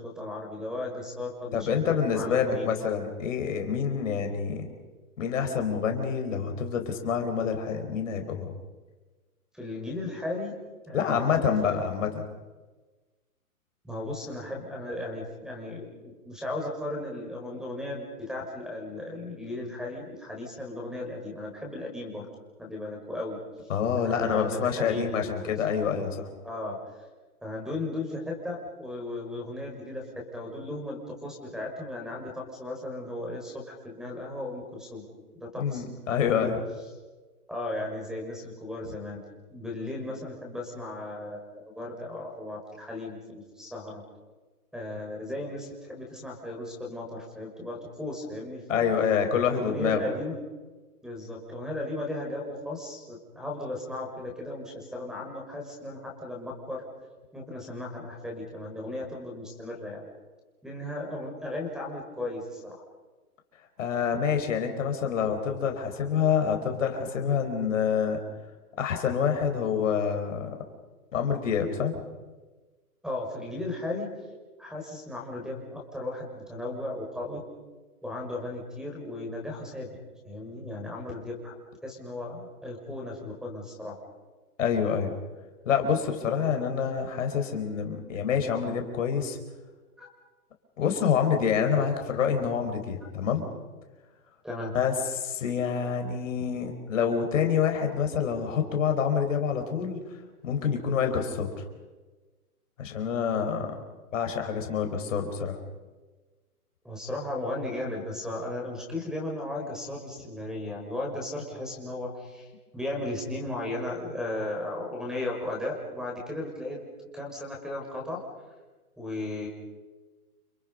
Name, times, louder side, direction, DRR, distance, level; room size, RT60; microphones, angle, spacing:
voice 1, 0.0-2.7 9.5-10.5 10.9-11.8 13.8-22.2 22.6-23.4 24.0-25.3 26.4-26.8 27.4-30.0 30.3-35.0 35.4-35.8 36.2-36.5 37.5-39.2 39.5-44.0 44.7-48.9 49.4-50.4 51.0-56.8 57.3-60.1 60.6-62.8 73.0-74.1 74.6-77.4 78.0-79.9 80.2-81.5 81.8-84.0 90.0-90.1 94.4-94.7 106.8-116.8 117.1-118.2 119.0-119.5, left 2 dB, ahead, 0 dB, 5.5 m, -36 dB
voice 2, 1.5-4.7 5.2-8.5 10.9-12.2 23.7-26.3 35.6-36.6 48.7-50.1 63.8-68.2 68.8-70.5 71.1-71.9 84.6-85.1 85.7-89.4 90.8-93.4 94.7-100.2 100.4-101.6 102.8-103.8 104.1-105.6, left 7 dB, 55° left, 4 dB, 5.0 m, -27 dB
30.0 x 28.0 x 5.5 m, 1.2 s
hypercardioid pair, 145°, 45 cm